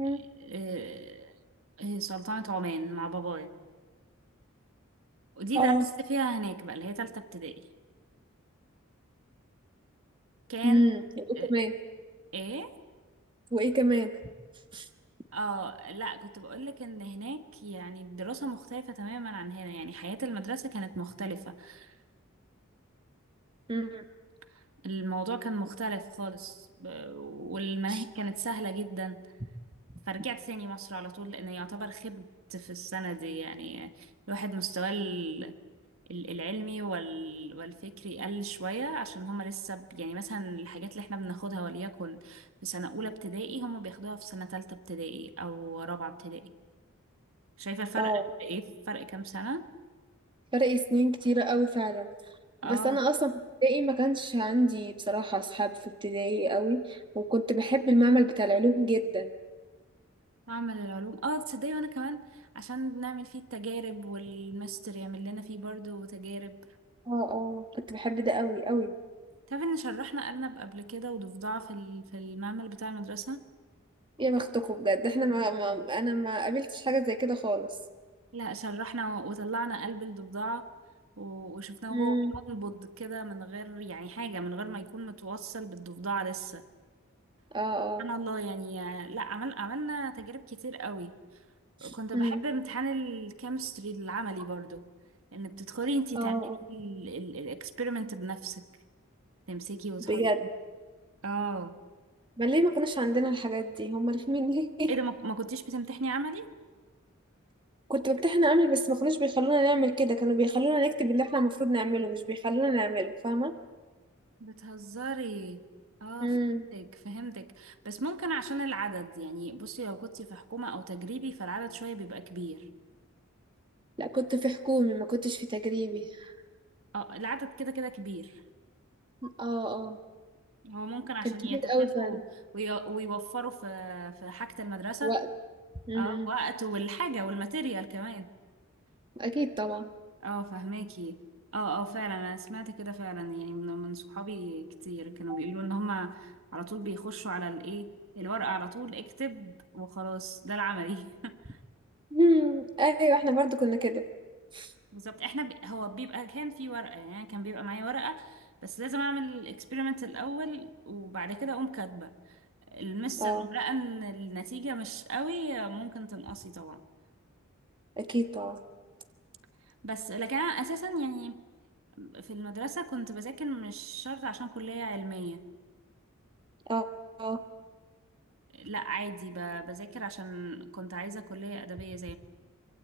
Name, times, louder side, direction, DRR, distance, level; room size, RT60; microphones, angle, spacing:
voice 1, 0.0-1.3 1.8-3.6 5.4-5.7 6.1-7.6 10.5-10.8 11.4-11.5 12.3-12.7 15.3-21.9 24.8-29.2 30.1-35.5 36.1-46.5 47.6-48.1 48.4-49.7 52.6-53.0 60.5-66.6 69.5-73.4 78.3-80.7 81.2-86.6 88.0-91.1 91.8-94.8 95.3-96.4 96.7-98.6 99.5-100.2 101.2-101.7 104.9-106.5 114.4-115.7 116.0-116.4 116.7-122.7 126.9-128.4 130.6-132.2 132.5-135.1 135.9-138.3 140.2-141.2 141.5-151.4 154.9-162.2 162.7-166.8 169.8-171.4 172.0-175.4 178.6-182.1, right 3 dB, 75° right, 9 dB, 1.5 m, -36 dB
voice 2, 5.5-5.8 10.6-11.7 13.5-14.1 14.7-14.8 23.7-24.0 27.9-28.0 48.0-48.2 50.5-52.1 52.6-53.3 53.6-55.7 56.0-59.3 67.1-68.9 74.2-77.7 81.9-82.3 87.5-88.0 91.8-92.4 96.1-96.6 100.1-100.4 102.4-104.9 107.9-113.5 116.2-116.6 124.0-126.3 129.4-130.0 131.2-132.2 135.0-135.2 135.9-136.3 139.2-139.9 145.3-145.4 152.1-154.0 154.5-154.7 163.2-163.5 168.0-168.6 176.7-176.8 177.2-177.4, right 1 dB, 25° right, 7 dB, 1.4 m, -27 dB
25.0 x 24.0 x 8.8 m, 1.3 s
head